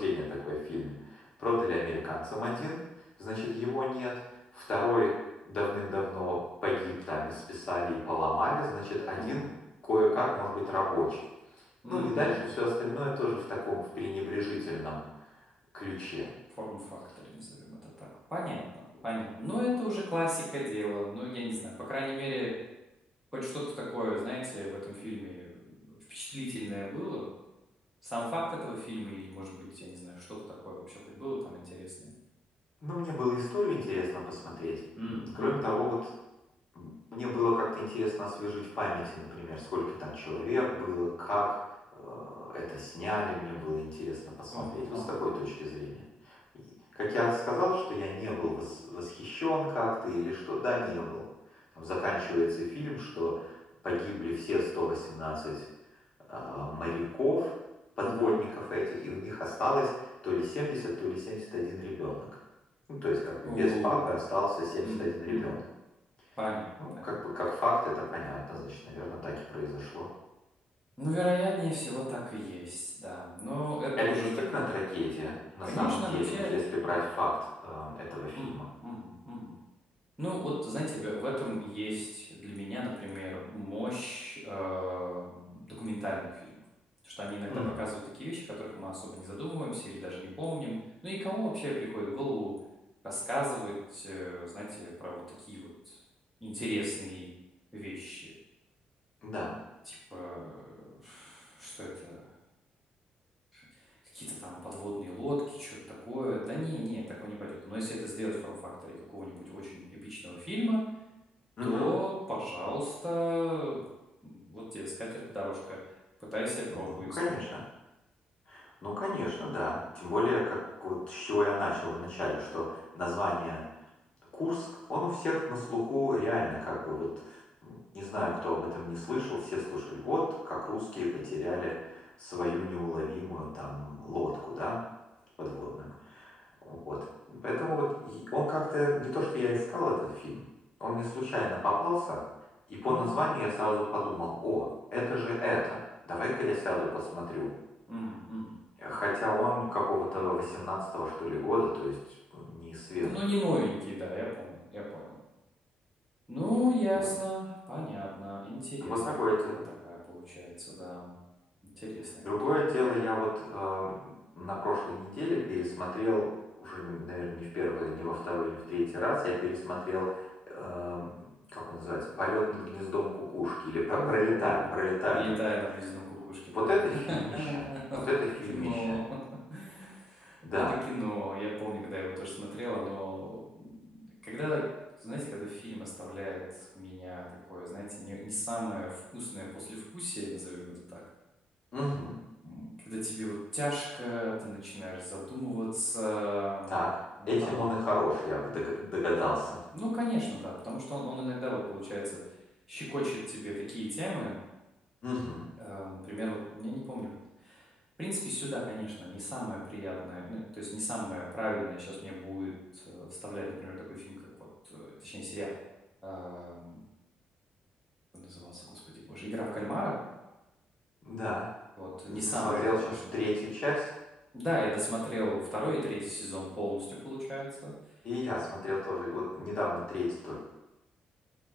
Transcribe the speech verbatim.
такой фильм. «Продали американцам один», значит, его нет. Второй давным-давно погиб, там и списали, и поломали, значит, один кое-как может быть рабочий. Ну и дальше все остальное тоже в таком в пренебрежительном ключе. Форм-факторе, назовем это так. Понятно, понятно. Но это уже классика дела. Ну, я не знаю, по крайней мере, хоть что-то такое, знаете, в этом фильме впечатлительное было. Сам факт этого фильма, или, может быть, я не знаю, что-то такое вообще было там интересное? Ну, мне было историю интересно посмотреть. Mm. Кроме того, вот мне было как-то интересно освежить в памяти, например, сколько там человек было, как э, это сняли, мне было интересно посмотреть, oh, oh. вот с такой точки зрения. Как я сказал, что я не был восхищен как-то или что, да, не был. Там заканчивается фильм, что погибли все сто восемнадцать э, моряков, подводников этих, и у них осталось то ли семьдесят, то ли семьдесят один ребенок. Ну, то есть, как бы без папы остался семьдесят один ребенок. Понятно. Ну, как бы, как факт, это понятно, значит, наверное, так и произошло. Ну, вероятнее всего, так и есть, да. Но это это действительно трагедия, на Конечно, самом деле, вообще... если брать факт э, этого фильма. Mm-hmm. Ну, вот, знаете, в этом есть для меня, например, мощь э, документальных фильмов. Что они иногда mm-hmm. показывают такие вещи, о которых мы особо не задумываемся или даже не помним. Ну и кому вообще приходит в голову рассказывать, знаете, про вот такие вот интересные вещи. Да. Типа, что это? Какие-то там подводные лодки, что-то такое. Да не, не, такого не пойдет. Но если это сделать в форм-факторе какого-нибудь очень эпичного фильма, то, mm-hmm. пожалуйста, вот тебе скатерть дорожка. Пытайся пробовать. Конечно. Ну, конечно, да. Тем более, как вот с чего я начал вначале, что название Курск, он у всех на слуху реально, как бы вот, не знаю, кто об этом не слышал, все слышали, вот как русские потеряли свою неуловимую там лодку, да, подводную. Вот. Поэтому вот он как-то, не то что я искал этот фильм, он не случайно попался, и по названию я сразу подумал, о, это же это. Давай-ка я сяду посмотрю. Mm-hmm. Хотя он какого-то восемнадцатого, что ли, года, то есть не свежий. Ну, не новенький, да, я понял, я понял. Ну, ясно, понятно, интересно. Вот такое дело. Такая получается, да, интересно. Другое дело, я вот э, на прошлой неделе пересмотрел, уже, наверное, не в первый, не во второй, не в третий раз, я пересмотрел, э, как он называется, «Полет над гнездом кукушки», или «Пролетая», «Пролетая». «Пролетая над гнездом кукушки». Вот это фильмище, вот это фильмище. Да. Это кино, я помню, когда я его тоже смотрел, но когда, знаете, когда фильм оставляет у меня такое, знаете, не, не самое вкусное послевкусие, назовем это так, угу. Когда тебе вот тяжко, ты начинаешь задумываться. Так, этим он и хорош, я догадался. Ну, конечно, да, потому что он, он иногда, вот, получается, щекочет тебе такие темы, угу. э, например, вот, я не помню, в принципе, сюда, конечно, не самое приятное, ну, то есть не самое правильное сейчас мне будет вставлять, например, такой фильм, как вот, точнее, сериал, э, он назывался, господи боже, «Игра в кальмара». Да. Вот, не смотрел сейчас третью часть. Да, я досмотрел второй и третий сезон полностью, получается. И я смотрел тоже, вот недавно третий тоже.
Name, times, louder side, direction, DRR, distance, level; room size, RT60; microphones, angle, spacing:
voice 1, 0.0-2.8 3.2-4.1 4.5-5.1 5.5-9.5 9.8-11.2 11.9-15.0 15.7-16.3 32.8-34.8 35.1-36.1 36.7-41.6 42.0-46.4 47.0-51.2 51.7-53.6 53.8-55.7 56.3-57.5 58.0-62.3 62.9-65.5 66.8-70.1 74.0-78.7 87.5-87.8 99.2-99.5 111.6-111.9 116.7-117.6 118.5-123.6 124.3-134.8 135.4-136.4 136.7-137.0 137.3-140.4 140.8-142.2 142.7-147.5 148.8-152.0 152.3-153.2 158.8-159.6 162.2-163.9 164.4-166.3 166.6-171.2 171.5-175.3 176.5-177.6 178.1-178.9 180.4-180.7 191.7-192.2 196.7-196.9 197.3-199.6 205.0-205.4 221.0-221.5 222.1-223.9 228.0-230.4, left 2 dB, 35° left, -6 dB, 0.7 m, -32 dB
voice 2, 9.2-9.5 11.8-12.5 16.5-17.0 17.3-18.6 19.0-22.5 23.3-25.6 26.1-27.3 28.0-31.9 35.0-35.8 44.5-45.1 58.0-58.3 63.4-64.1 64.8-65.6 66.4-67.1 71.0-74.8 75.6-76.5 78.3-79.5 80.2-86.6 87.0-90.7 91.0-92.5 93.0-96.0 96.4-97.3 97.7-98.3 99.9-102.3 103.5-103.6 104.1-110.8 111.6-113.8 114.2-115.8 116.3-117.2 142.8-143.1 147.9-148.5 153.0-155.1 156.3-159.2 159.8-161.1 161.8-162.2 173.9-174.7 175.1-176.7 177.1-178.0 178.5-179.2 179.5-184.6 185.0-191.0 192.4-196.7 197.2-197.7 199.7-202.2 202.7-204.3 205.6-207.7 208.0-214.2 214.6-215.6 216.0-216.8 218.1-220.0 221.8-222.8 224.3-227.7, equal, 5° right, -8 dB, 0.6 m, -36 dB
2.5 x 2.2 x 3.3 m, 0.97 s
cardioid pair, 180°, 3 cm